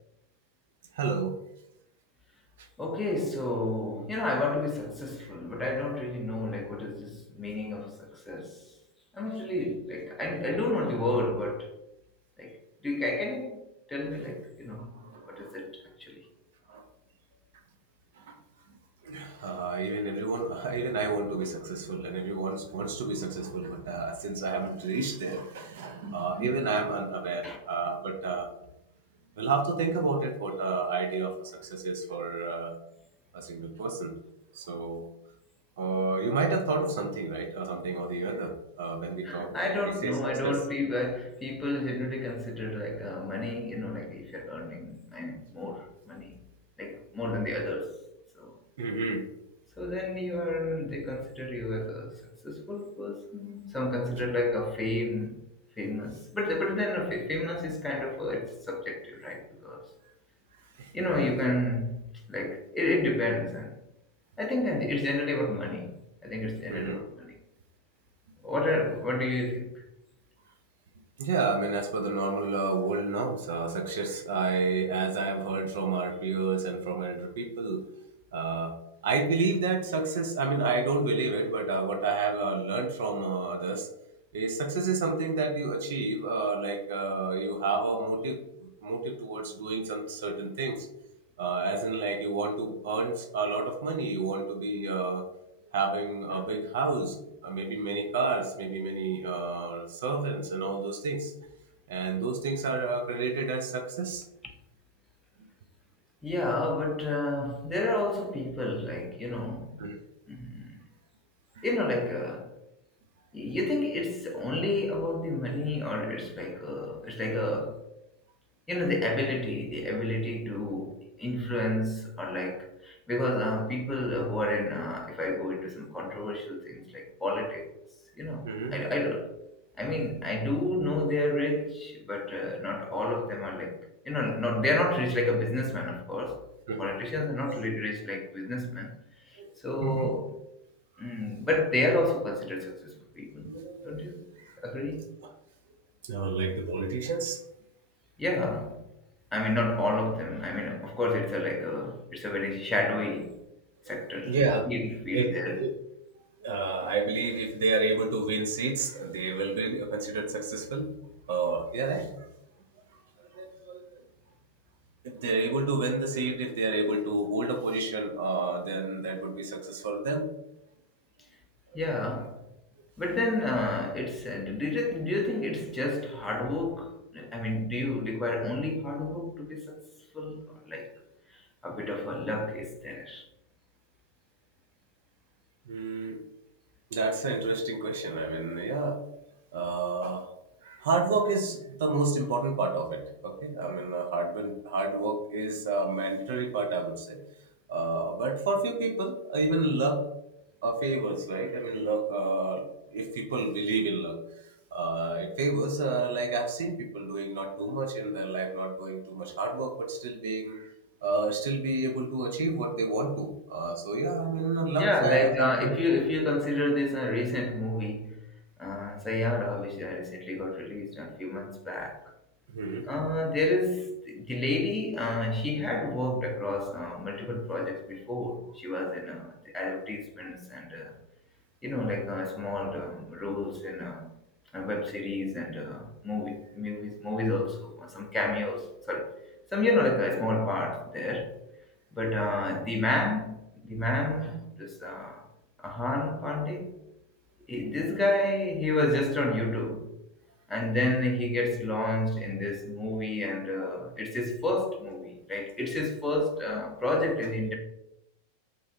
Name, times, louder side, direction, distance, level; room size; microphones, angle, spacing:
voice 1, 0.9-1.3 5.2-5.3 14.7-15.5 16.7-16.8 18.2-18.3 19.0-28.5 29.4-32.7 33.3-34.1 34.5-35.0 35.8-40.6 48.8-49.2 54.2-54.3 60.8-61.3 66.7-67.0 71.2-77.8 78.3-78.7 79.0-83.9 84.3-90.9 91.4-95.2 95.7-97.2 97.4-101.3 101.9-104.2 109.8-110.0 111.6-111.7 128.4-128.8 136.7-136.9 137.5-137.6 139.4-139.5 139.8-140.1 143.4-144.1 144.5-144.6 145.2-145.3 146.0-147.4 153.9-154.0 154.3-154.7 155.1-155.7 156.4-160.9 161.3-162.3 163.3-164.0 165.0-170.3 171.7-171.8 185.7-186.2 186.9-189.0 189.5-190.3 190.6-197.2 197.7-200.0 200.6-204.2 204.7-210.7 211.0-215.8 222.5-222.9, right 3 dB, 55° right, 0.3 m, -30 dB
voice 2, 2.8-8.6 9.1-11.7 12.4-12.6 12.8-13.6 13.9-14.9 15.3-16.2 27.4-27.6 39.2-46.4 46.8-47.9 48.4-48.5 49.8-52.1 52.4-55.4 55.8-59.8 60.9-63.8 64.4-65.9 66.2-67.3 68.4-69.8 96.3-96.4 106.2-109.8 110.3-110.8 111.6-112.6 113.3-117.9 118.7-127.7 128.2-129.3 129.8-133.8 134.1-136.4 136.8-139.0 139.3-140.3 141.0-143.4 143.8-144.2 144.6-145.0 148.2-148.8 149.3-153.3 153.9-154.3 154.7-155.6 171.7-172.4 173.0-179.8 180.1-180.9 181.6-183.2 214.8-218.2 218.6-222.0 222.9-230.9 231.6-234.1 234.5-239.1 239.5-241.3 241.9-245.3 245.6-246.8 247.5-249.9 250.5-257.6, left 2 dB, 10° left, 0.5 m, -31 dB
2.5 x 2.4 x 2.6 m
figure-of-eight pair, 90°, 0 cm